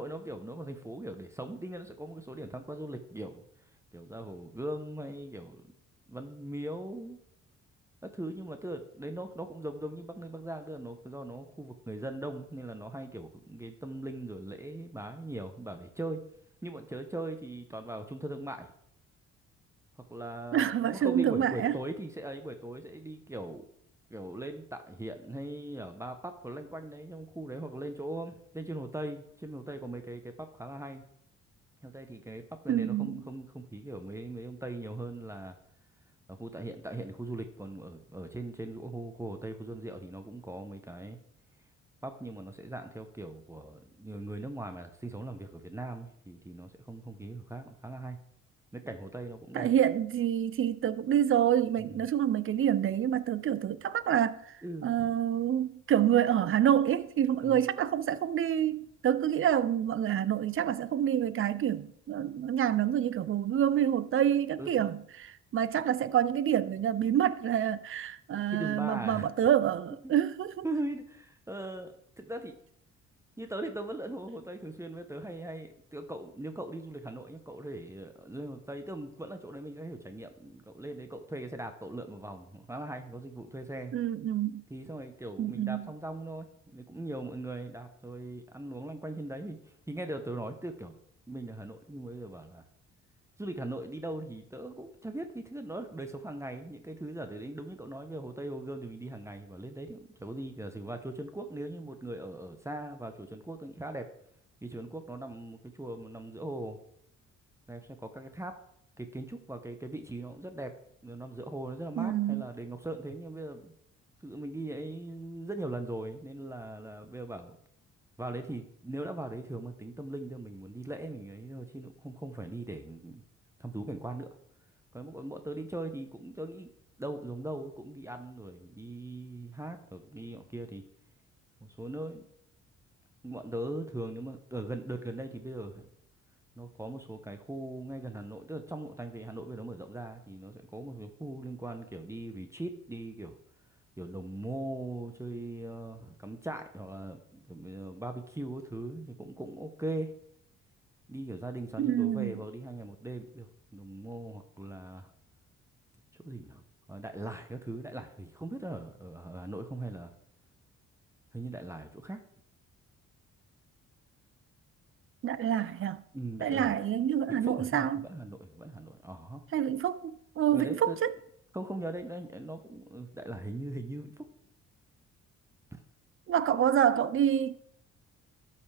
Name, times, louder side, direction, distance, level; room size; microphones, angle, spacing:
voice 1, 0.0-3.4 3.9-5.7 6.1-7.2 8.0-16.2 16.6-18.7 20.1-23.6 24.1-31.0 31.8-35.5 36.3-41.2 42.0-48.2 48.7-49.7 51.8-52.0 54.6-55.1 57.4-57.6 64.6-64.9 68.5-69.3 70.0-70.1 70.6-72.6 73.4-83.9 84.7-91.0 91.3-92.6 93.4-104.1 104.6-106.8 107.7-108.6 109.0-110.7 111.0-113.7 114.2-117.6 118.2-123.2 123.6-124.3 124.9-126.7 127.0-130.8 131.6-132.2 133.2-135.9 136.6-143.4 144.0-150.1 151.1-153.5 153.7-155.1 156.2-156.6 156.9-160.1 161.3-162.2 166.1-166.7 167.3-169.4 170.5-171.0 171.5-174.3 175.7-175.8, right 1 dB, 10° right, 0.9 m, -40 dB
voice 2, 20.5-21.7 32.7-33.2 49.5-54.5 54.8-70.6 83.9-84.6 85.4-85.9 112.0-112.4 151.8-152.4 165.2-166.0 166.4-168.1 169.5-171.1 176.3-177.6, right 10 dB, 45° right, 0.5 m, -27 dB
12.5 x 5.7 x 3.4 m
cardioid pair, 90°, 30 cm